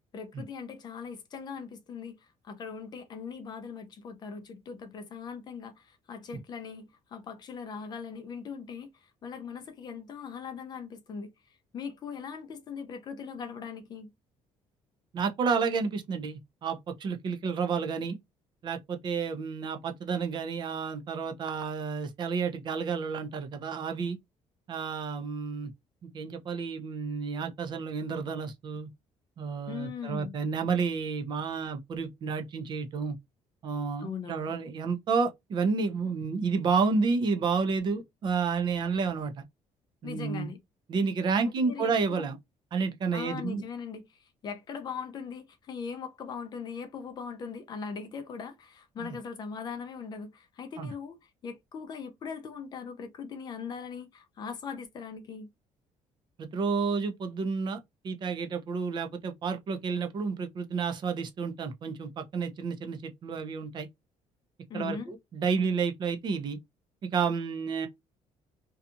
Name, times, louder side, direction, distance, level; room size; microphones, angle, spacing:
voice 1, 0.1-2.2 2.4-8.9 9.2-11.3 11.7-14.1 29.7-30.4 34.0-34.5 40.0-40.6 41.6-42.2 43.1-44.1 44.4-55.5 64.7-65.1, left 6 dB, 35° left, 0.5 m, -40 dB
voice 2, 15.1-18.2 18.6-24.2 24.7-25.7 26.0-28.9 29.4-33.2 33.6-39.3 40.0-40.5 40.9-42.4 42.7-43.6 49.0-49.2 50.8-50.9 56.4-57.8 58.0-63.9 64.7-66.6 67.1-67.9, right 5 dB, 40° right, 0.5 m, -30 dB
2.6 x 2.3 x 2.5 m
cardioid pair, 175°, 12 cm